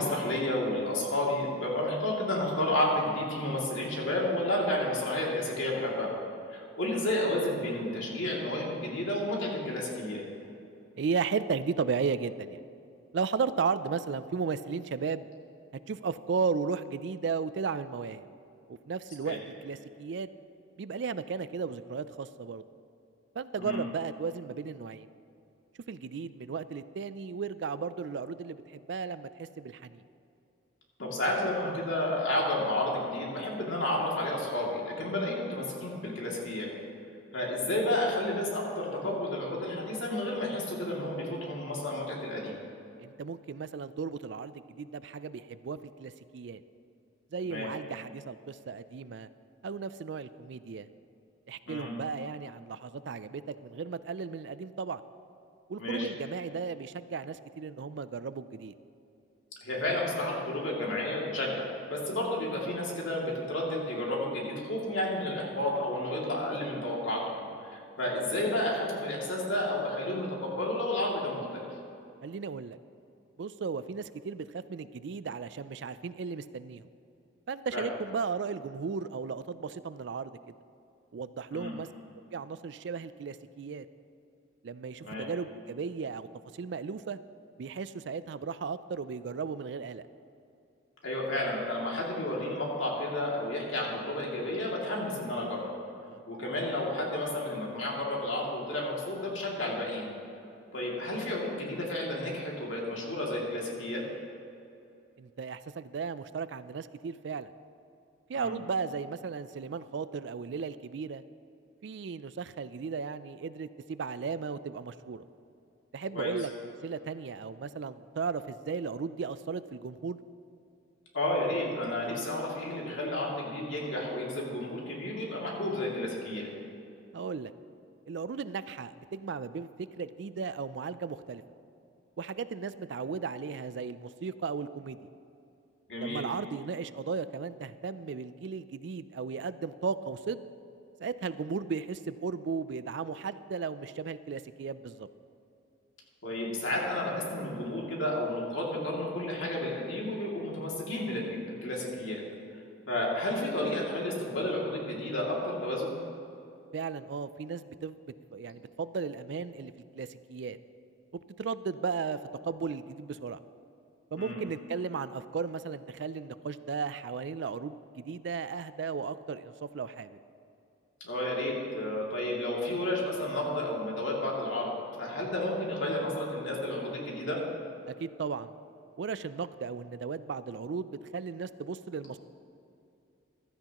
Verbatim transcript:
مسرحية ولأصحابي بابقى محتار كده هاختار عرض جديد فيه ممثلين شباب والّا أرجع للمسرحية الكلاسيكية باحبها؟ قُل لي إزاي أوازن بين تشجيع المواهب الجديدة ومتعة الكلاسيكيات؟ هي حيرتك دي طبيعية جدًا يعني، لو حضرت عرض مثلًا فيه ممثلين شباب، هتشوف أفكار وروح جديدة وتدعم المواهب، وفي نفس الوقت صحيح. الكلاسيكيات بيبقى ليها مكانة كده وذكريات خاصة برضه، فأنت جرّب إمم. بقى توازن ما بين النوعين، شوف الجديد من وقت للتاني وارجع برضه للعروض اللي بتحبها لمّا تحس بالحنين. طب ساعات لمّا كده أعجب بعرض جديد باحب إن أنا أعرّف عليه أصحابي، لكن بالاقيهم متمسكين بالكلاسيكيات، فإزاي بقى أخلّي الناس أكتر تقبُّل للعروض الحديثة من غير ما يحسّوا كده إن هو بيفوتهم مثلًا متعة القديم؟ أنت ممكن مثلًا تربط العرض الجديد ده بحاجة بيحبوها في الكلاسيكيات، زي ماشي. معالجة حديثة لقصة قديمة أو نفس نوع الكوميديا، احكِ لهم إمم. بقى يعني عن لحظات عجبتك من غير ما تقلل من القديم طبعًا، والخروج ماشي. الجماعي ده بيشجع ناس كتير إن هم يجربوا الجديد. هي فعلًا بصراحة الخروجة الجماعية بتشجّع، بس برضه بيبقى في ناس كده بتتردد يجرّبوا الجديد خوف يعني من الإحباط أو إنه يطلع أقل من توقعاتهم، فإزاي بقى أخفف الإحساس ده أو أخلّيهم يتقبّلوا لو العرض كان مختلف؟ خلّيني أقول لك، بُص هو في ناس كتير بتخاف من الجديد علشان مش عارفين إيه اللي مستنيهم، فأنت فعلًا. شاركهم بقى آراء الجمهور أو لقطات بسيطة من العرض كده، ووضّح لهم إمم. مثلًا إن في عناصر شبه الكلاسيكيات، لمّا يشوفوا تمام. تجارب إيجابية أو تفاصيل مألوفة بيحسوا ساعتها براحة أكتر وبيجربوا من غير قلق. أيوه فعلًا، أنا لمّا حد بيورّيني مقطع كده أو يحكي عن تجربة إيجابية باتحمس إن أنا أجرّب، وكمان لو حد مثلًا من المجموعة جرّب العرض وطلع مبسوط ده بيشجّع الباقيين. طيب هل في عروض جديدة فعلًا نجحت وبقت مشهورة زي الكلاسيكيات؟ أنت إحساسك ده مشترك عند ناس كتير فعلًا. في عروض إمم. بقى زي مثلًا سليمان خاطر أو الليلة الكبيرة، في نسخها الجديدة يعني قدرت تسيب علامة وتبقى مشهورة. تحب أقول لك كويس. أمثلة تانية أو مثلًا تعرف إزاي العروض دي أثّرت في الجمهور؟ آه يا ريت، أنا نفسي أعرف إيه اللي بيخلّي عرض جديد ينجح ويجذب جمهور كبير ويبقى محبوب زي الكلاسيكيات؟ هاقول لك، العروض الناجحة بتجمع ما بين فكرة جديدة أو معالجة مختلفة، وحاجات الناس متعودة عليها زي الموسيقى أو الكوميديا. لمّا جميل. العرض يناقش قضايا كمان تهتم بالجيل الجديد أو يقدم طاقة وصدق، ساعتها الجمهور بيحس بقربه وبيدعمه حتى لو مش شبه الكلاسيكيات بالضبط. طيب ساعات أنا باحس إن الجمهور كده أو النقاد بيقارنوا كل حاجة بالقديم وبيبقوا متمسكين بالقديم بالكلاسيكيات، فهل في طريقة تخلّي استقبال العروض الجديدة أكتر توازن؟ فعلًا آه، في ناس بتف بت يعني بتفضّل الأمان اللي في الكلاسيكيات، وبتتردد بقى في تقبُّل الجديد بسرعة، فممكن إمم. نتكلم عن أفكار مثلًا تخلّي النقاش ده حوالين العروض الجديدة أهدى وأكتر إنصاف لو حابب. آه يا ريت، آه، طيب لو في ورش مثلًا نقد أو ندوات بعد العرض، فهل ده ممكن يغيّر نظرة الناس للعروض الجديدة؟ أكيد طبعًا، ورش النقد أو الندوات بعد العروض بتخلّي الناس تبُص للمص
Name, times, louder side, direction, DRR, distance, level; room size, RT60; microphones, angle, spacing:
voice 1, 0.0-6.1 6.5-10.2 19.2-19.4 23.6-23.8 31.0-36.7 37.3-42.5 47.4-47.7 51.7-51.9 55.8-56.1 59.6-71.6 77.7-77.9 81.5-81.7 85.0-85.3 91.0-95.7 96.3-100.1 100.7-104.0 108.3-108.5 116.1-116.3 121.1-126.5 135.9-136.2 146.2-152.2 152.9-155.9 164.2-164.4 171.0-177.4, left 1 dB, 80° left, -3 dB, 2.6 m, -31 dB
voice 2, 11.0-12.6 13.1-15.3 15.9-18.3 18.7-20.3 20.8-22.6 23.4-25.1 25.9-30.0 43.0-46.6 47.3-49.3 49.6-50.9 51.5-55.0 55.7-58.7 72.2-72.8 73.4-76.9 77.5-80.4 81.1-81.9 82.3-83.9 84.6-86.3 86.6-87.2 87.6-90.1 96.1-96.2 105.2-107.5 108.3-111.2 111.8-115.2 115.9-116.5 116.8-120.2 127.1-127.5 128.1-131.4 132.2-135.1 136.0-140.4 141.0-145.1 156.7-158.0 158.3-160.6 161.4-162.2 162.4-163.4 164.1-170.2 177.9-178.5 179.0-182.2, right 5 dB, 65° right, 15 dB, 0.4 m, -35 dB
15.5 x 13.0 x 3.0 m, 2.6 s
head